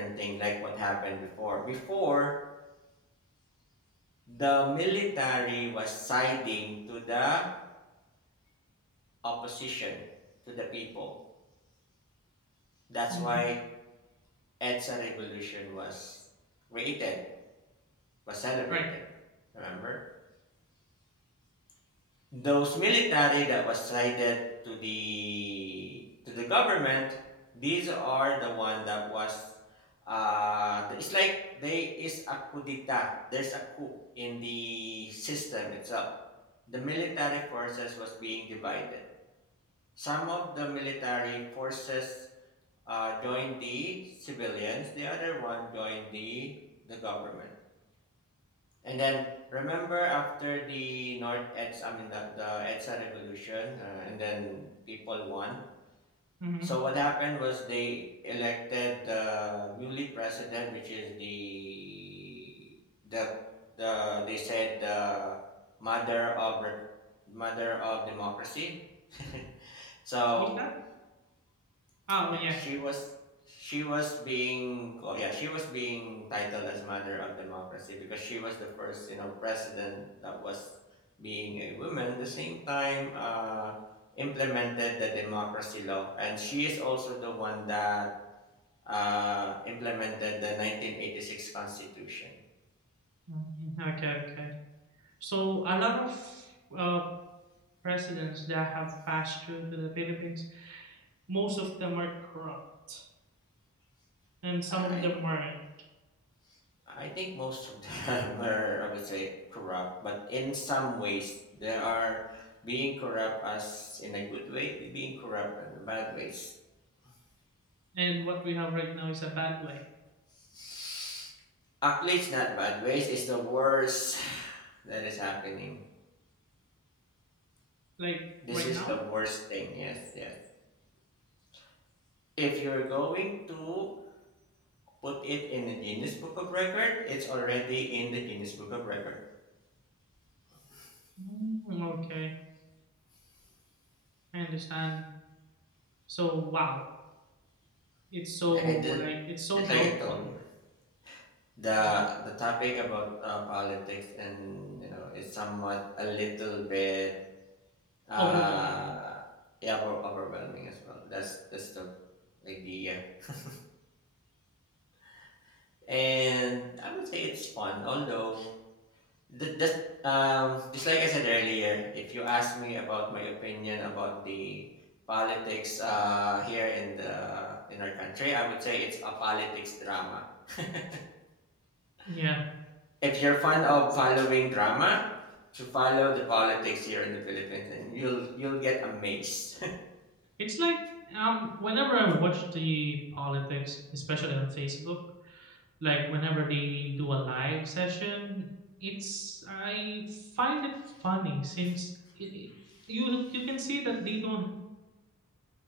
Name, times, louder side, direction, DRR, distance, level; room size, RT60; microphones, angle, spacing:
voice 1, 0.0-2.3 4.3-7.5 9.2-10.0 10.5-11.1 12.9-13.6 14.6-16.2 16.7-17.2 18.3-18.8 19.5-20.0 22.3-27.2 27.5-29.4 30.0-33.9 34.2-36.0 36.7-39.0 40.0-42.2 42.9-46.5 46.8-47.5 48.8-49.2 49.5-55.6 56.6-62.7 63.0-63.3 63.8-65.3 65.8-66.7 67.3-68.7 69.1-70.6 72.3-73.1 73.5-80.7 81.2-83.7 84.2-88.1 88.9-92.4 104.7-105.1 106.9-116.5 120.5-121.3 121.8-125.8 128.4-130.3 131.5-131.6 132.4-133.9 135.0-139.2 140.7-140.9 148.5-149.0 149.6-150.2 151.0-151.2 151.6-157.1 158.1-159.2 159.6-161.8 162.4-163.6 165.0-165.3 165.9-168.5 169.3-169.7 170.0-174.6 175.1-181.0 182.0-182.2 183.0-185.0 185.5-189.7, left 1 dB, 20° left, -3 dB, 0.5 m, -32 dB
voice 2, 72.1-72.6 93.3-94.6 95.2-97.1 97.8-101.0 101.3-102.6 102.9-103.1 104.4-105.6 117.9-119.8 128.0-128.2 128.5-129.0 141.2-142.3 144.3-145.1 146.1-146.8 148.1-150.2 151.8-151.9 158.2-158.8 182.1-182.5 190.5-190.8 191.1-195.0 195.2-198.5 198.8-200.7 201.0-201.9 202.2-202.5 202.9-204.4, right 1 dB, 80° right, 2 dB, 0.7 m, -32 dB
3.3 x 2.8 x 2.5 m, 1.1 s
head